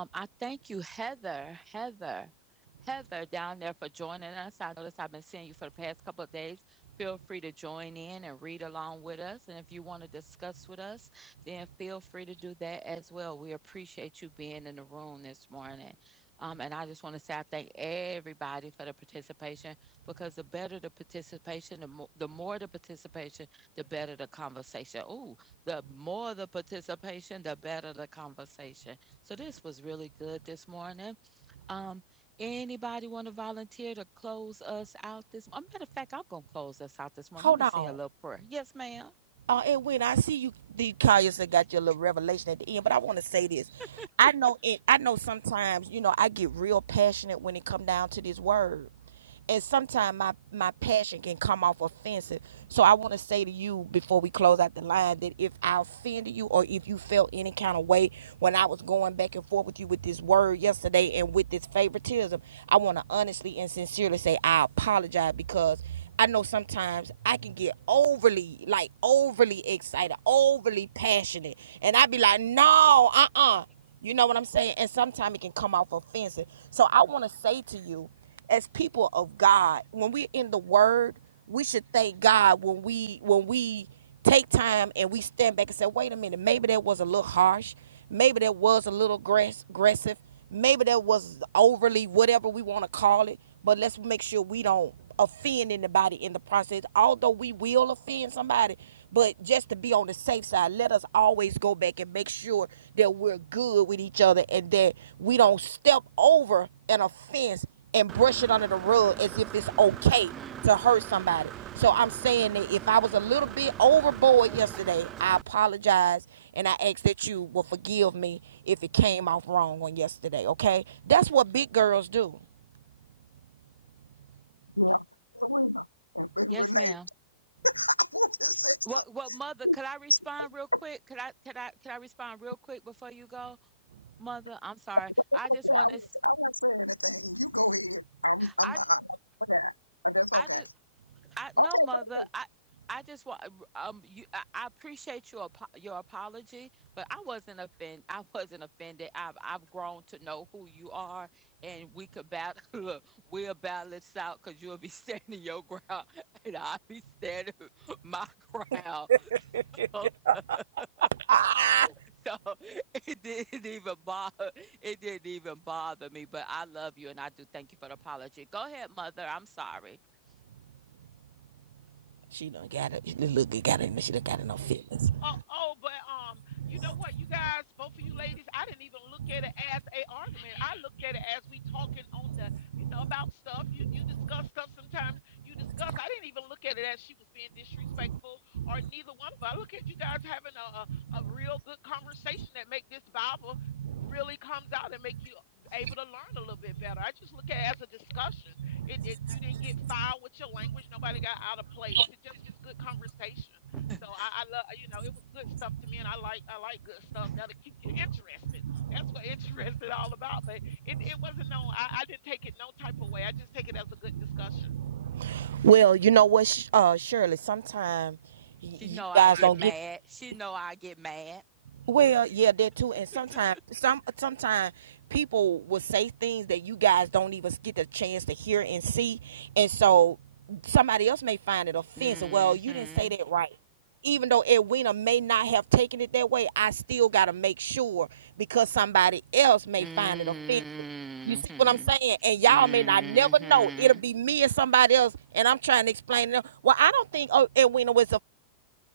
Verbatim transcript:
Um, I thank you, Heather, Heather, Heather down there for joining us. I notice I've been seeing you for the past couple of days. Feel free to join in and read along with us. And if you want to discuss with us, then feel free to do that as well. We appreciate you being in the room this morning. Um, and I just want to say I thank everybody for the participation, because the better the participation, the, mo the more the participation, the better the conversation. Ooh, the more the participation, the better the conversation. So this was really good this morning. Um, Anybody want to volunteer to close us out this? As a matter of fact, I'm gonna close us out this morning. Hold on. Say a little prayer. Yes, ma'am. Uh, and when I see you, the Kaya got your little revelation at the end, but I want to say this. I know it. I know sometimes, you know, I get real passionate when it come down to this word, and sometimes my my passion can come off offensive. So I want to say to you before we close out the line that if I offended you, or if you felt any kind of way when I was going back and forth with you with this word yesterday and with this favoritism, I want to honestly and sincerely say I apologize, because I know sometimes I can get overly, like overly excited, overly passionate, and I be like, no, uh-uh. You know what I'm saying? And sometimes it can come off offensive. So I want to say to you, as people of God, when we're in the word, we should thank God when we when we take time and we stand back and say, wait a minute, maybe that was a little harsh. Maybe that was a little aggressive. Maybe that was overly whatever we want to call it. But let's make sure we don't offend anybody in the process, although we will offend somebody. But just to be on the safe side, let us always go back and make sure that we're good with each other and that we don't step over an offense and brush it under the rug as if it's okay to hurt somebody. So I'm saying that if I was a little bit overboard yesterday, I apologize, and I ask that you will forgive me if it came off wrong on yesterday, okay? That's what big girls do. Yeah. Yes, ma'am. What, what, Mother, could I respond real quick? Could I, could I, could I respond real quick before you go? Mother, I'm sorry. I just want to. I'm not saying anything. You go ahead. I'm, I'm, I, okay. I just, I just, I no, okay. Mother. I, I just want. Um, you. I, I appreciate your your apology, but I wasn't offended. I wasn't offended. I've I've grown to know who you are, and we could battle. Look, we'll battle this out, because you'll be standing your ground, and I'll be standing my ground. so, So it didn't even bother. It didn't even bother me. But I love you, and I do thank you for the apology. Go ahead, Mother. I'm sorry. She done got it. Look, got it. She done got enough feelings. Oh, oh, but um, you know what, you guys, both of you ladies, I didn't even look at it as a argument. I looked at it as we talking on the, you know, about stuff. You you discuss stuff sometimes. You discuss. I didn't even look at it as she was being disrespectful, or neither one of us. I look at you guys having a, a, a real good conversation that make this Bible really comes out and make you able to learn a little bit better. I just look at it as a discussion. It, it you didn't get foul with your language. Nobody got out of place. It's just just good conversation. So I, I love, you know, it was good stuff to me, and I like I like good stuff that'll keep you interested. That's what interested all about. But it, it wasn't no. I, I didn't take it no type of way. I just take it as a good discussion. Well, you know what, uh, Shirley, sometimes you know guys I get don't mad. Get... She know I get mad. Well, yeah, that too. And sometimes, some sometimes people will say things that you guys don't even get the chance to hear and see, and so somebody else may find it offensive. Mm-hmm. Well, you didn't say that right. Even though Edwina may not have taken it that way, I still got to make sure, because somebody else may find it offensive. You see what I'm saying? And y'all may not never know. It'll be me and somebody else, and I'm trying to explain to them. Well, I don't think oh, Edwina was a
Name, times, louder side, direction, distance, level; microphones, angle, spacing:
voice 1, 0.0-2.3 2.8-31.2 31.7-32.0 32.4-39.1 44.0-44.5 109.7-110.7 126.5-127.1 128.8-133.6 134.2-136.0 138.4-138.8 140.3-140.7 141.3-142.5 142.9-146.7 147.0-159.1 159.9-160.1 160.5-161.1 161.8-161.9 162.2-170.0 203.7-204.3 218.7-221.4 223.3-223.4 232.0-233.1 239.8-241.9 242.5-244.0, right 5 dB, 15° right, 4.5 m, -41 dB
voice 2, 37.4-37.9 39.5-43.7 44.2-48.9 49.5-52.4 52.7-73.6 74.0-76.4 76.7-78.1 78.5-81.1 81.5-83.9 84.2-87.7 88.1-90.1 90.5-93.4 93.6-94.9 95.2-98.7 99.1-102.7 102.9-107.7 107.9-110.3 110.6-111.5 111.8-116.2 116.5-118.4 118.7-122.4 159.1-159.2 159.5-159.9 160.3-160.6 161.3-161.9 172.3-175.2 176.6-177.2 179.2-179.4 182.2-183.1 183.7-184.5 185.6-185.8 187.8-188.2 188.5-188.8 190.9-191.5 193.8-194.2 198.8-199.9 200.6-201.1 201.9-202.1 202.8-203.0 203.7-204.0 205.5-205.8 207.2-207.4 207.8-208.0 208.5-209.1 209.6-209.7 210.9-211.8 212.8-213.2 214.1-218.2 218.6-219.7 221.9-230.2 230.5-233.5 234.0-238.1 238.4-240.6 241.3-248.2, right 10 dB, 60° right, 1.3 m, -25 dB
Engine / Mechanisms, 108.1-115.4, right 12 dB, 30° right, 2.1 m, -41 dB
voice 3, 125.3-125.9 126.1-127.0 127.6-129.0 129.6-129.8 130.7-130.8 135.6-136.0 136.2-139.0 139.5-139.7 140.0-140.6 141.6-142.2, left 1 dB, 85° left, 1.2 m, -26 dB
voice 4, 175.2-190.9 191.1-193.6 193.9-195.4 195.7-202.3 202.6-203.5 204.0-208.6 208.9-214.7, left 19 dB, 50° left, 4.2 m, -39 dB
figure-of-eight pair, 90°, 0 cm